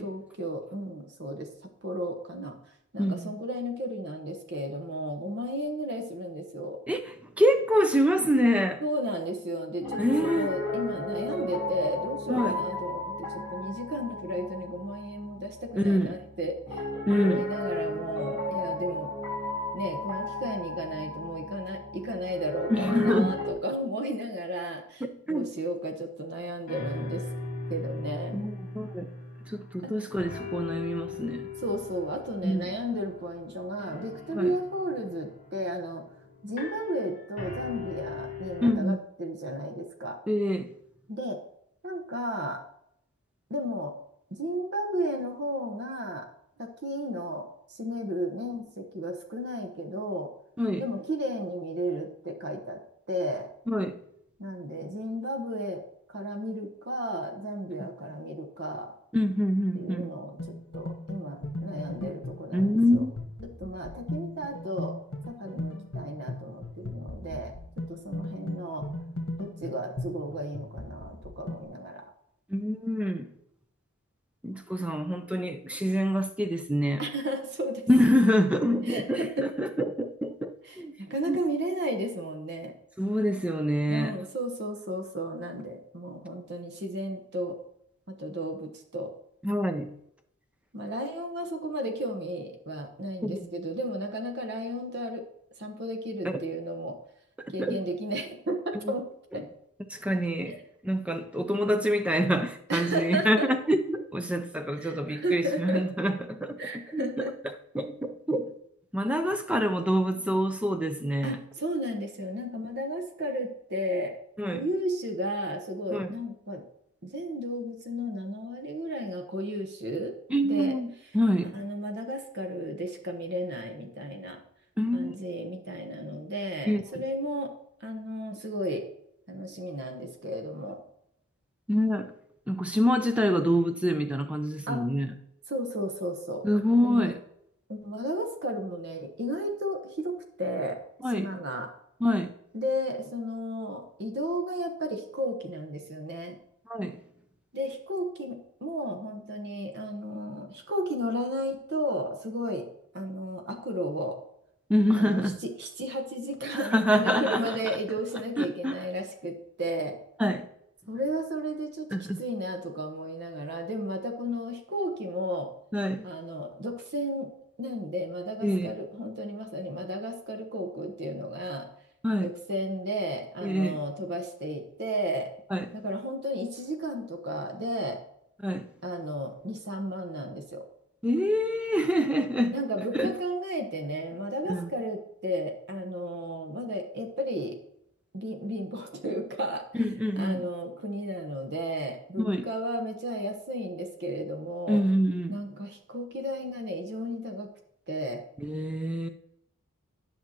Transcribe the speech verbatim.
東京、うん、そうです、札幌かな。なんかそんぐらいの距離なんですけれども、ごまんえんぐらいするんですよ。え、結構しますね。そうなんですよ。で、ちょっとそこ、今悩んでて、どうしようかなと思って、ちょっとにじかんのフライトにごまんえんも出したくないなって思いながらも、いや、でも、ね、この機会に行かないともう行かない、行かないだろうかなとか思いながら、どうしようかちょっと悩んでるんですけどね。ちょっと確かにそこは悩みますね。そうそう。あとね、うん、悩んでるポイントが、ビクトリアフォールズって、はい、あのジンバブエとザンビアにまたがってるじゃないですか。うん、で、なんか、でも、ジンバブエの方が滝の占める面積は少ないけど、はい、でも綺麗に見れるって書いてあって、はい、なんで、ジンバブエから見るか、ザンビアから見るかっていうのをちょっと今悩んでるところなんですよ。ちょっとまあ滝見た後サファリも行きたいなと思ってるので、ちょっとその辺のどっちが都合がいいのかなとか思いながら。うん。みつこさんは本当に自然が好きですね。そうです。なかなか見れないですもんね。そうですよね。うん、そうそうそうそう。なんで、もう本当に自然と、あと動物と。はい。まあ、ライオンはそこまで興味はないんですけど、でもなかなかライオンとある散歩できるっていうのも経験できないと思って。確かに、なんかお友達みたいな感じにおっしゃってたから、ちょっとびっくりしました。マダガスカルも動物多そうですね。そうなんですよ。なんかマダガスカルって、はい、有種がすごい、はい、なんか全動物のななわりぐらいが固有種で、はい、あのマダガスカルでしか見れないみたいな感じみたいなので、それもあのすごい楽しみなんですけれども。ね、なんか島自体が動物園みたいな感じですもんね。そうそうそうそう。すごい。マダガスカルもね、意外と広くて、島が。はい。で、その移動がやっぱり飛行機なんですよね。はい。で、飛行機も本当に、あの、飛行機乗らないと、すごい、あの、悪路を、なな、はちじかん車で移動しなきゃいけないらしくって、はい。それはそれでちょっときついなとか思いながら、でもまたこの飛行機も、はい、あの、独占、なんでマダガスカル、えー、本当にまさにマダガスカル航空っていうのが独占で、はい、あの、えー、飛ばしていて、はい、だから本当にいちじかんとかで、はい、あのに、さんまんなんですよ。えー、なんか物価考えてね、マダガスカルって、あのまだやっぱり貧乏というかあの国なので物価はめちゃ安いんですけれども、うんうん、なんか飛行機代がね異常に高くて、えー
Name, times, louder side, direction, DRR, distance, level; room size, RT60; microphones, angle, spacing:
voice 1, 0.0-2.6 2.9-6.8 8.8-10.0 10.3-16.6 17.1-19.1 19.7-25.0 25.3-27.2 27.7-28.5 29.8-29.9 31.6-36.0 36.4-40.2 41.1-41.4 41.8-42.6 43.5-43.9 44.3-46.3 46.6-50.3 50.8-52.8 53.1-53.5 54.4-55.8 56.1-58.9 59.7-63.0 63.6-65.0 65.3-67.6 67.9-68.8 69.4-72.0 77.0-77.8 78.9-79.5 80.7-82.7 83.9-87.6 88.1-89.1 90.7-95.2 95.6-97.0 97.5-99.1 99.3-99.4 102.7-103.5 104.8-105.8 106.6-107.4 111.2-114.2 114.5-116.6 117.0-120.2 120.4-120.7 121.4-124.4 124.9-127.5 127.8-128.9 129.3-130.8 134.7-134.8 135.5-136.5 136.8-137.1 137.7-140.8 141.1-141.7 142.5-146.4 147.5-152.7 152.9-154.2 154.9-155.2 155.6-160.0 160.9-165.5 166.0-167.3 167.6-171.7 172.2-175.3 175.7-178.0 178.8-180.7 182.5-187.6 188.1-189.7 190.2-194.8 195.3-197.5 197.9-198.2, equal, 50° right, 4 dB, 1.1 m, -33 dB
voice 2, 3.0-3.3 6.9-8.8 10.0-10.5 12.3-12.6 15.8-16.2 17.1-17.5 22.7-23.3 25.3-25.5 28.3-29.1 29.5-31.5 32.4-32.7 34.3-34.5 38.6-39.0 40.3-40.7 50.6-50.8 53.7-54.0 59.1-60.1 62.5-63.1 72.5-73.3 74.4-77.0 77.9-80.9 81.3-81.4 83.0-84.2 89.4-89.9 93.2-93.5 96.2-96.4 97.6-97.8 98.8-98.9 99.9-100.6 100.8-107.3 107.7-108.5 108.9-111.4 114.4-114.6 115.9-116.1 120.3-121.5 124.8-125.1 126.7-127.0 131.7-132.1 132.5-135.1 136.4-137.2 141.0-141.3 142.0-142.3 146.7-147.0 154.7-155.4 156.5-157.6 158.4-158.7 160.2-160.5 161.9-162.2 165.7-166.1 168.4-168.7 172.0-172.3 173.4-173.8 175.5-175.7 178.4-178.7 181.0-182.6 182.9-183.1 184.5-184.7 189.7-190.5 192.2-192.5 194.7-195.4 198.4-199.1, equal, 5° right, 8 dB, 0.5 m, -26 dB
Piano, 9.8-23.5, left 2 dB, 25° right, 2.7 m, -35 dB
sound 1, 26.4-26.5 26.7-29.9 30.1-38.7, left 4 dB, 35° left, 1.3 m, -39 dB
sound 2, 60.4-71.6, left 1 dB, 75° left, 1.2 m, -38 dB
10.5 x 5.7 x 2.9 m, 0.74 s
head